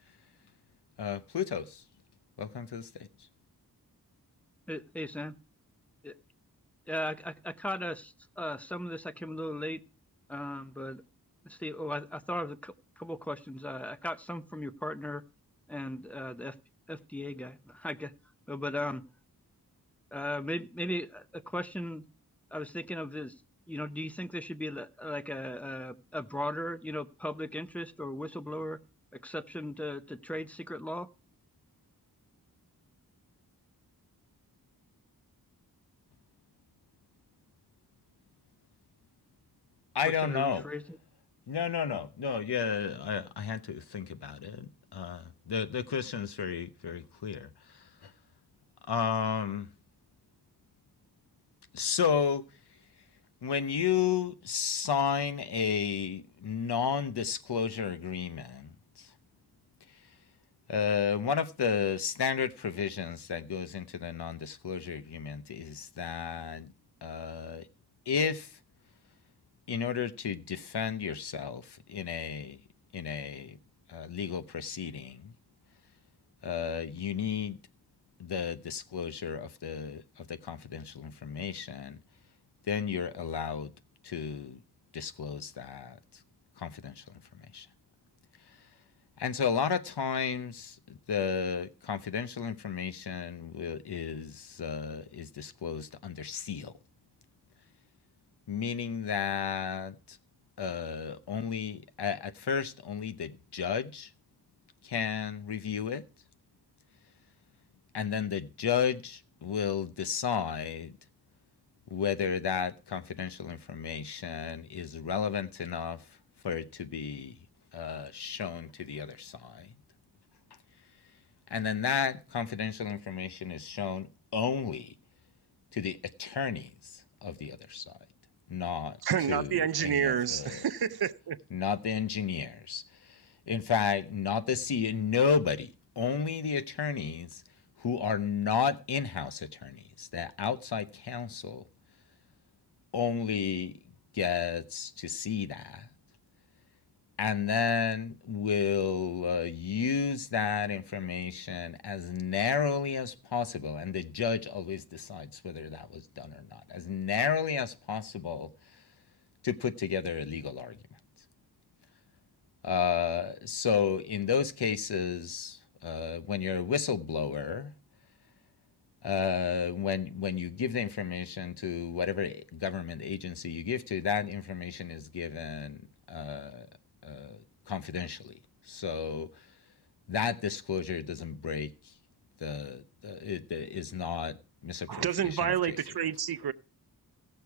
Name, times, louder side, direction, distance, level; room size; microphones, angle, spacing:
voice 1, 1.0-1.8 2.4-3.1 39.9-40.6 41.5-48.1 48.9-49.7 51.7-52.4 53.4-59.1 60.7-66.7 67.0-67.7 68.1-68.6 69.7-72.6 72.9-73.6 73.9-75.3 76.4-77.6 78.2-82.0 82.7-83.7 84.0-84.6 84.9-86.0 86.6-87.0 87.3-87.7 89.2-96.7 98.5-100.2 100.6-104.1 104.8-106.0 107.9-111.0 111.9-116.0 116.4-117.4 117.7-119.7 121.5-124.1 124.3-124.9 125.7-128.0 128.5-129.0 129.3-130.6 131.5-137.4 137.8-141.6 142.9-143.8 144.1-145.9 147.2-158.5 159.4-160.8 162.6-167.7 169.0-175.8 176.1-176.7 177.0-177.4 177.7-178.3 178.6-179.5 180.1-181.9 182.4-184.4 184.6-185.8, left 7 dB, 85° left, 0.9 m, -32 dB
voice 2, 4.7-5.3 6.0-6.2 6.9-9.8 10.3-11.0 11.4-15.2 15.7-16.6 16.9-18.1 18.5-19.0 20.1-22.0 22.5-23.3 23.7-28.8 29.1-31.1 40.0-40.8 41.9-42.0, left 1 dB, 5° left, 0.6 m, -37 dB
voice 3, 129.0-131.4 184.9-186.5, right 8 dB, 70° right, 0.7 m, -29 dB
16.5 x 6.7 x 4.6 m
wide cardioid pair, 85°, 39 cm